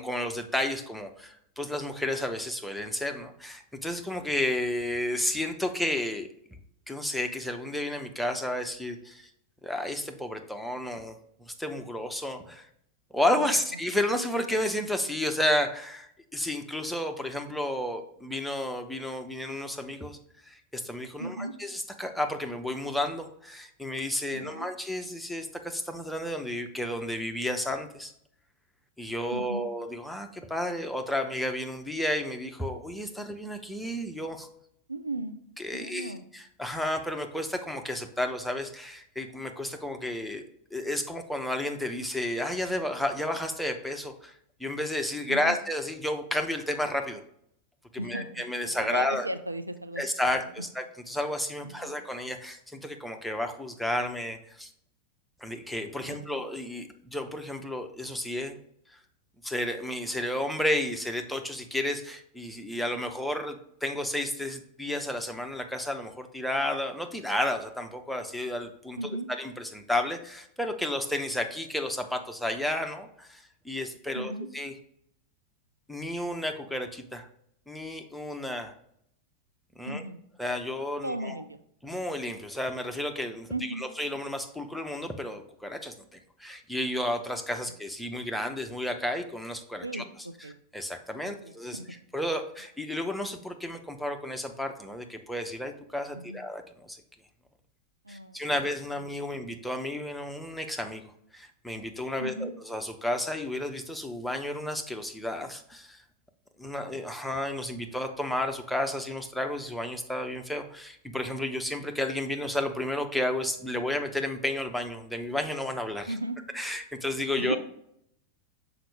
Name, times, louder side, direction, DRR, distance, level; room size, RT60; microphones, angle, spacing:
voice 1, 0.0-6.6 6.9-9.3 9.6-12.7 13.1-20.2 20.4-28.1 29.0-34.5 35.6-47.2 47.9-49.3 50.0-54.7 55.4-58.6 59.4-74.7 75.9-77.3 77.7-78.7 79.8-80.0 80.4-81.4 81.8-90.0 90.7-91.8 92.1-97.0 98.1-106.0 106.6-116.1 116.5-117.6, left 1 dB, ahead, 4 dB, 0.7 m, -32 dB
voice 2, 21.2-21.5 24.3-24.7 29.3-29.7 34.9-35.4 35.7-36.2 45.3-45.6 48.0-50.0 50.3-50.4 51.6-52.0 56.0-56.4 69.0-69.3 74.1-74.5 79.9-80.2 81.0-81.6 83.5-83.8 89.8-90.6 91.3-91.9 96.1-96.4 98.0-98.5 99.3-99.5 102.2-102.5 106.8-106.9 116.1-116.4 117.4-117.6, right 1 dB, 85° right, 10 dB, 0.4 m, -36 dB
5.9 x 4.9 x 3.3 m, 0.70 s
figure-of-eight pair, 90°, 0 cm